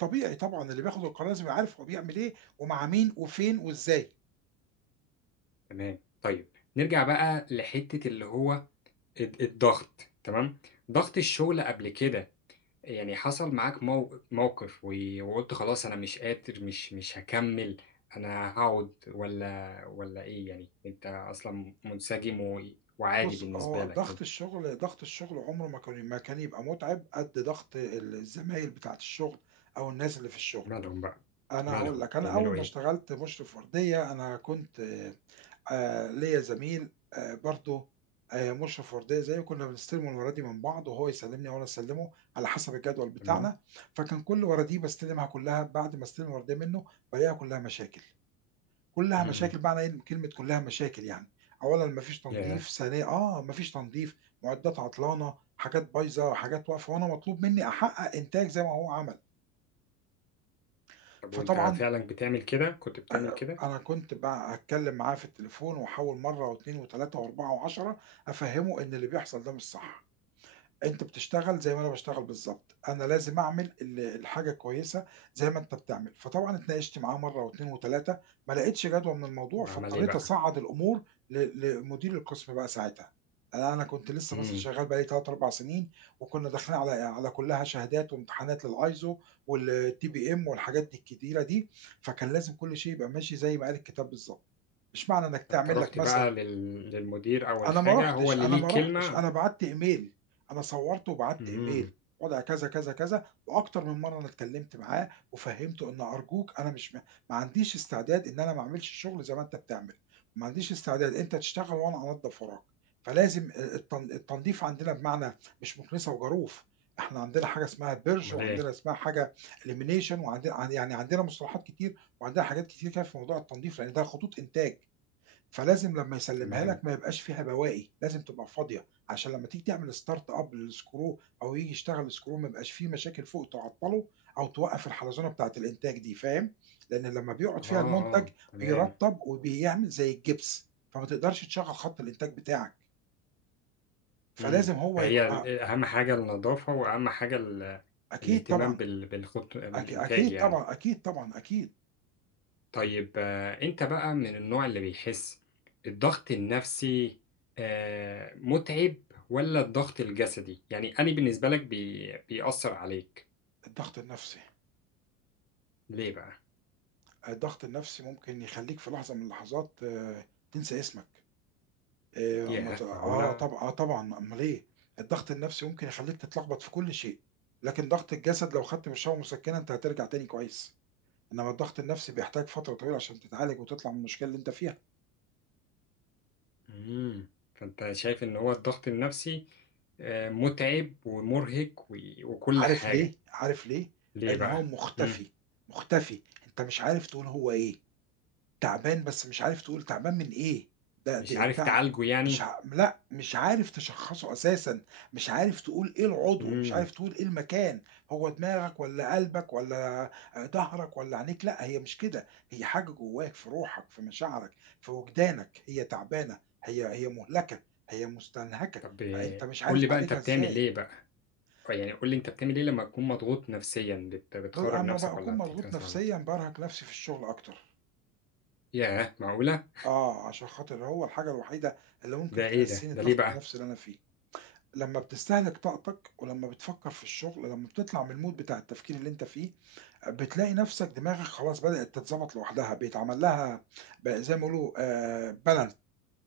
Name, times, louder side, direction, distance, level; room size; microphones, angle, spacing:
voice 1, 0.0-4.1 23.2-29.4 29.8-30.6 31.5-37.8 38.3-42.1 42.4-46.8 47.1-48.1 49.0-51.3 51.6-54.1 54.4-55.3 55.6-59.2 60.9-61.8 63.1-70.0 70.4-72.5 72.8-78.2 78.5-81.0 81.3-83.1 83.5-89.2 89.5-94.4 94.9-96.3 97.6-100.1 100.5-101.9 102.2-103.2 103.5-109.9 110.4-112.6 113.0-116.6 117.0-124.7 125.5-128.8 129.1-131.1 131.4-134.0 134.4-138.3 138.6-140.6 140.9-142.7 144.4-145.5 148.1-148.8 149.7-151.7 163.6-164.5 167.2-170.2 170.5-171.0 172.1-174.6 175.0-177.1 177.6-180.7 181.3-184.7 192.5-193.9 194.3-195.3 195.7-196.2 196.6-197.8 198.6-200.6 201.1-201.8 202.2-216.4 216.6-217.6 217.9-218.8 219.1-220.6 224.5-227.6 229.8-231.7 232.0-233.0 233.4-234.0 234.3-245.7, right 13 dB, 45° right, 0.5 m, -32 dB
voice 2, 6.8-8.6 9.2-9.8 10.2-10.5 10.9-12.2 12.8-17.7 18.1-23.9 30.6-31.1 31.7-32.6 43.2-43.5 49.2-49.5 52.3-52.6 61.2-63.6 79.6-80.1 84.3-84.7 95.7-99.2 101.4-101.9 118.3-118.6 126.4-126.7 137.7-138.2 138.6-138.9 144.4-144.6 145.0-147.8 148.2-150.5 152.7-155.3 155.8-157.1 157.6-163.0 165.9-166.4 172.5-173.4 186.7-187.3 187.6-189.4 190.0-193.0 194.2-194.6 195.0-195.2 201.2-202.4 206.4-206.8 219.0-221.0 221.6-225.3 225.6-226.0 228.7-229.9 232.3-233.4, left 6 dB, 25° left, 0.8 m, -31 dB
3.4 x 3.2 x 2.3 m
figure-of-eight pair, 70°, 44 cm